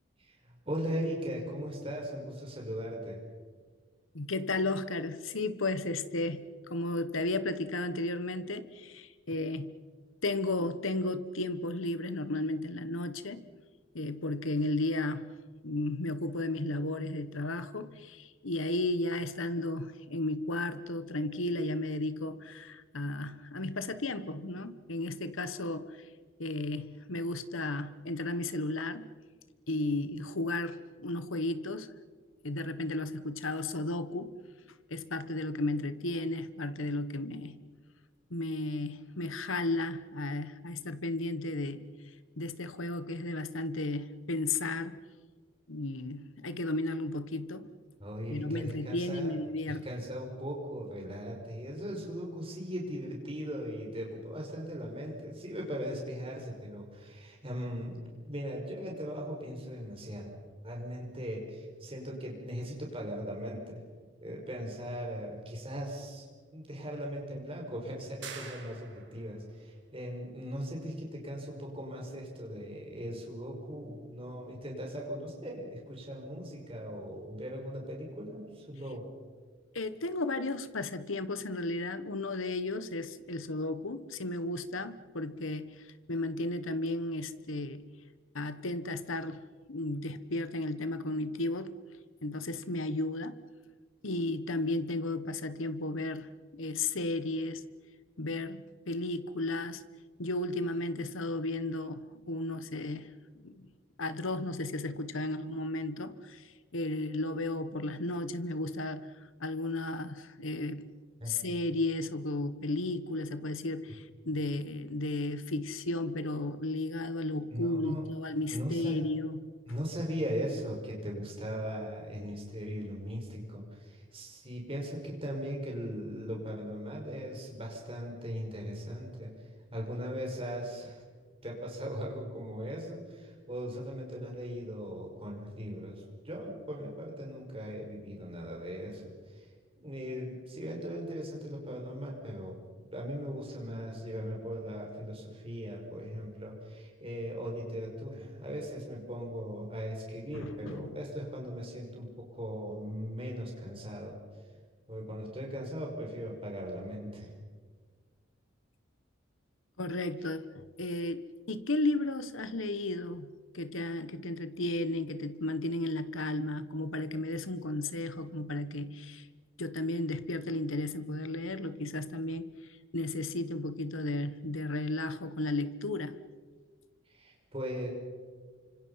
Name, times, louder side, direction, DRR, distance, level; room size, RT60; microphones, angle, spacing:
voice 1, 0.2-3.2 48.0-49.3 49.7-60.4 60.6-63.8 64.2-66.3 66.5-79.1 111.2-111.4 117.5-118.1 118.5-119.1 119.7-129.3 129.7-131.0 131.4-139.5 139.8-142.6 142.9-154.2 154.9-157.3 177.1-177.9, equal, 25° right, -1 dB, 5.7 m, -39 dB
voice 2, 4.1-9.7 10.2-13.4 13.9-15.3 15.6-26.1 26.4-29.1 29.7-31.9 32.4-34.4 34.9-37.6 38.3-41.8 42.4-45.0 45.7-47.7 48.3-49.9 79.7-87.8 88.3-91.8 92.2-93.4 94.0-96.3 96.5-97.7 98.2-99.8 100.2-103.1 103.4-103.7 104.0-109.1 109.4-110.9 111.3-119.4 150.3-150.9 159.8-163.3 163.5-169.3 169.6-172.6 172.9-176.2, left 2 dB, 85° left, 12 dB, 1.3 m, -34 dB
sound 1, 68.2-69.3, right 6 dB, 65° right, 4.1 m, -45 dB
28.5 x 25.5 x 5.8 m, 1.5 s
head